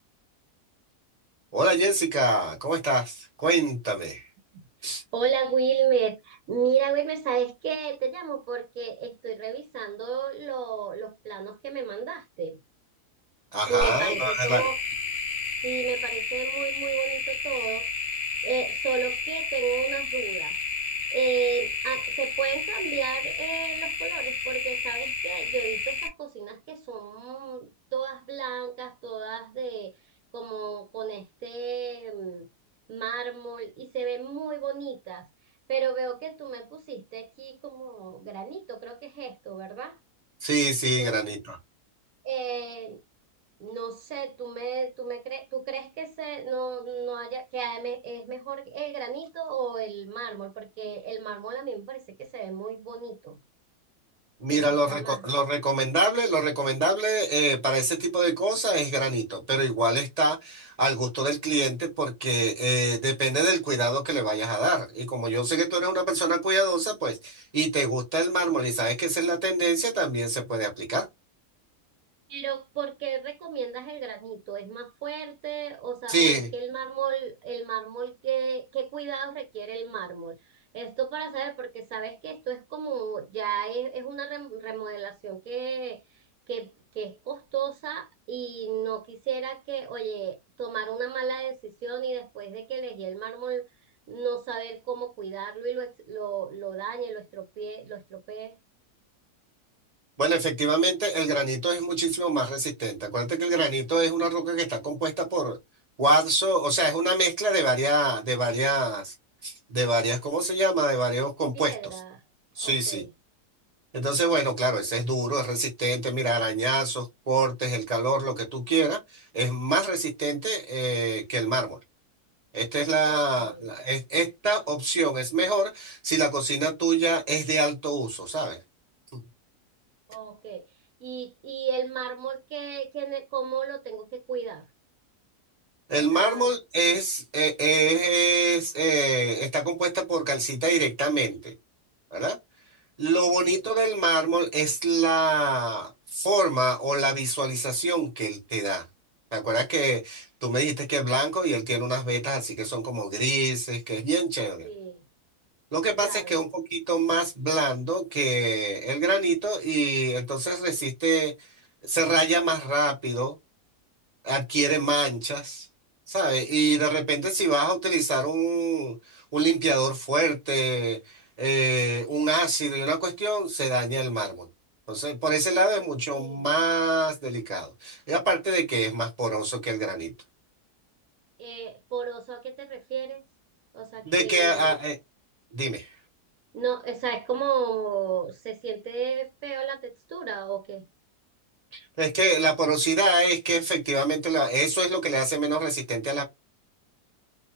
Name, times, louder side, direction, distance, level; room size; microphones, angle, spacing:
voice 1, 1.5-4.2 4.8-5.0 13.5-14.7 40.4-41.6 54.4-71.1 76.1-76.5 100.2-105.6 106.0-109.1 109.4-112.0 112.6-113.0 113.9-121.8 122.5-128.6 129.1-129.2 135.9-141.5 142.1-142.4 143.0-148.8 149.3-154.7 155.7-161.3 161.9-163.3 164.2-165.6 166.1-171.0 171.4-174.5 174.9-180.1 184.0-184.9 185.5-185.9 191.7-196.2, right 2 dB, 30° right, 0.9 m, -25 dB
voice 2, 4.8-12.6 13.7-14.8 15.6-17.9 18.4-20.6 21.1-29.9 30.3-32.5 32.9-35.3 35.7-40.0 40.8-41.3 42.2-43.0 43.6-53.4 54.5-55.2 72.3-80.4 80.7-86.0 86.5-93.7 94.1-98.6 111.5-112.2 112.6-113.1 123.1-123.6 130.1-130.6 131.0-134.7 135.9-136.5 143.4-143.6 154.6-155.0 156.0-156.4 175.6-175.9 176.1-176.5 181.4-183.2 183.7-184.7 186.5-190.8, right 7 dB, 65° right, 1.0 m, -32 dB
sound 1, 13.8-26.1, left 4 dB, 65° left, 1.2 m, -31 dB
2.7 x 2.2 x 2.8 m
omnidirectional pair, 1.7 m